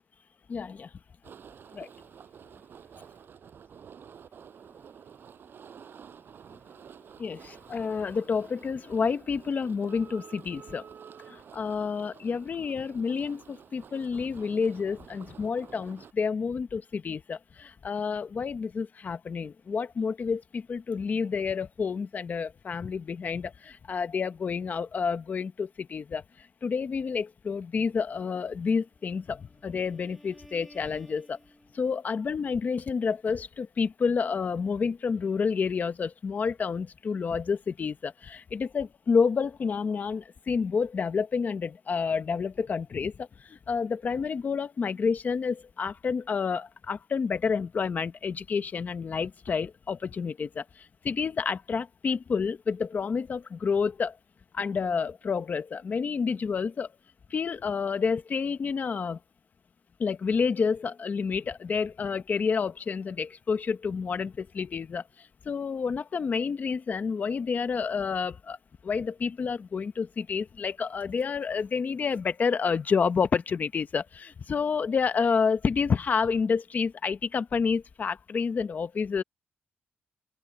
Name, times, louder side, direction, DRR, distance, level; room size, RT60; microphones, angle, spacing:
voice 1, 0.5-0.9 1.7-1.9 7.2-10.8 11.3-26.2 26.6-31.4 31.7-54.2 54.5-56.9 57.3-59.2 60.0-65.0 65.4-68.6 68.8-79.2, left 5 dB, 40° left, 0.9 m, -29 dB
sound 1, 1.2-16.1, right 7 dB, 60° right, 5.5 m, -50 dB
Bowed string instrument, 28.9-32.0, equal, ahead, 7.8 m, -54 dB
open air
wide cardioid pair, 145°, 4 cm